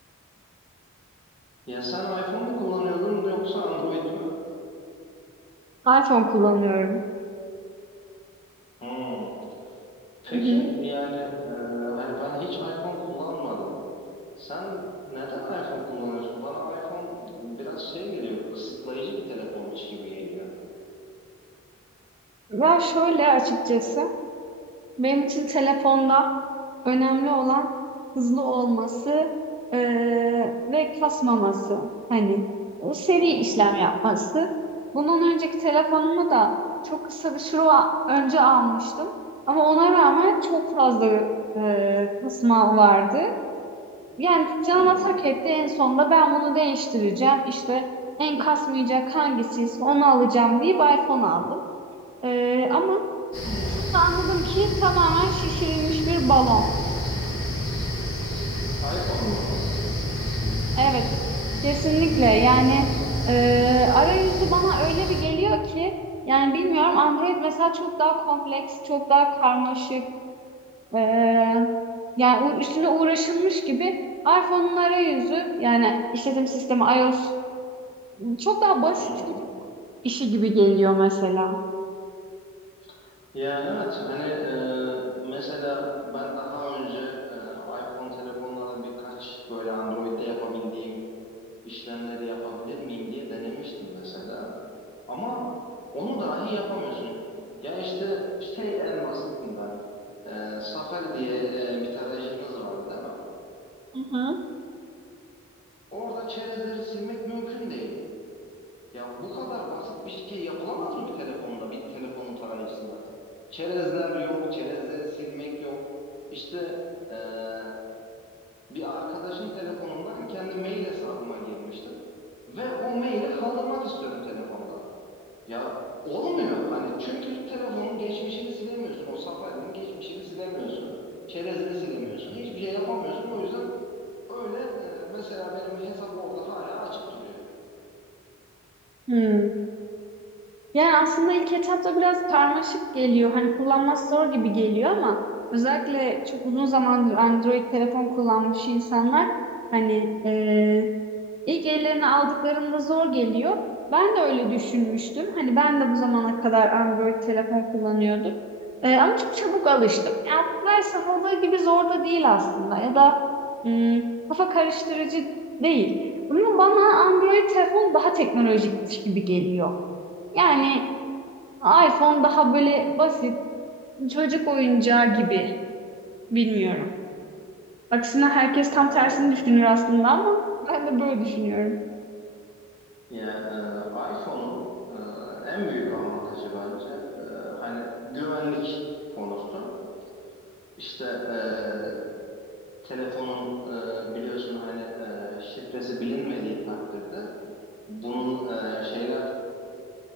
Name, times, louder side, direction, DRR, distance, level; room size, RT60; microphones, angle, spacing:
voice 1, 1.7-4.3 8.8-9.3 10.2-13.7 14.4-20.5 33.2-33.7 44.7-45.2 53.4-53.9 58.8-59.5 79.0-79.4 82.8-82.9 83.3-91.0 91.6-94.5 95.1-95.4 95.9-97.2 97.6-99.7 100.2-103.2 105.9-108.0 108.9-113.0 113.5-115.8 116.3-116.7 117.1-117.7 118.7-122.0 122.5-124.8 125.5-125.7 126.0-131.0 131.3-133.7 134.3-137.4 146.6-146.8 178.7-179.2 183.1-188.8 189.1-189.7 190.8-192.0 192.8-197.3 197.9-199.3, equal, 25° left, -4 dB, 1.3 m, -32 dB
voice 2, 5.8-7.0 10.3-10.7 22.5-24.1 25.0-26.3 26.8-27.7 28.1-29.3 29.7-32.4 32.8-34.5 34.9-36.5 36.8-39.1 39.5-41.3 41.5-43.3 44.2-47.9 48.2-51.6 52.2-53.0 53.8-56.6 60.8-61.1 61.6-62.9 63.2-65.9 66.3-70.0 70.9-71.7 72.2-73.9 74.2-77.3 78.2-79.0 80.0-81.6 103.9-104.4 139.1-139.5 140.7-145.2 145.5-149.3 149.7-150.9 151.5-153.6 153.9-158.3 158.8-163.2 163.6-165.3 165.6-165.9 166.3-169.7 170.3-170.8 171.6-173.3 174.0-175.5 176.3-176.9 177.9-181.7, right 3 dB, 25° right, 6 dB, 0.3 m, -21 dB
sound 1, 53.3-65.2, equal, 80° left, 1.8 m, -28 dB
11.0 x 4.7 x 3.7 m, 2.6 s
head